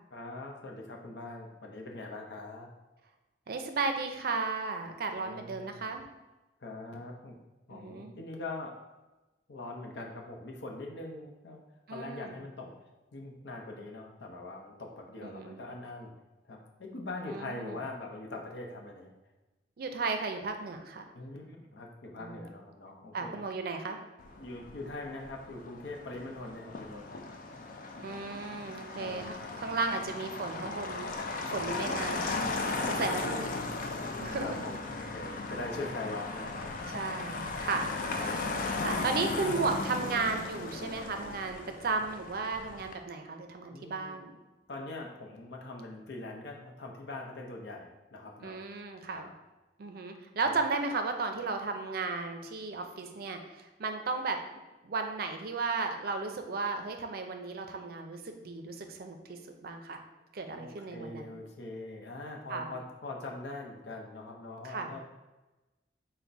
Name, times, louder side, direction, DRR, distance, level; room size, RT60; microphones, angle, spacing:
voice 1, 0.1-2.7 5.2-5.8 6.6-7.4 7.7-8.7 9.5-11.6 11.9-12.7 13.1-16.1 16.5-19.1 21.1-23.3 24.4-27.4 29.0-29.6 34.4-37.0 38.1-38.5 43.7-44.2 44.7-48.6 49.1-49.3 60.5-65.0, left 2 dB, 85° left, 1 dB, 0.7 m, -42 dB
voice 2, 3.5-6.0 7.7-8.1 11.9-12.4 15.2-15.6 17.2-17.8 19.8-21.1 22.2-22.5 23.1-24.0 28.0-31.2 31.5-33.6 34.2-34.6 36.9-38.5 38.8-44.4 48.4-49.3 49.8-54.4 54.8-60.0 60.3-61.4 62.5-62.7 64.6-64.9, right 3 dB, 60° right, 5 dB, 0.5 m, -35 dB
Motor vehicle (road), 24.2-42.9, left 3 dB, 50° left, 0.4 m, -37 dB
4.0 x 2.2 x 4.5 m, 1.1 s
head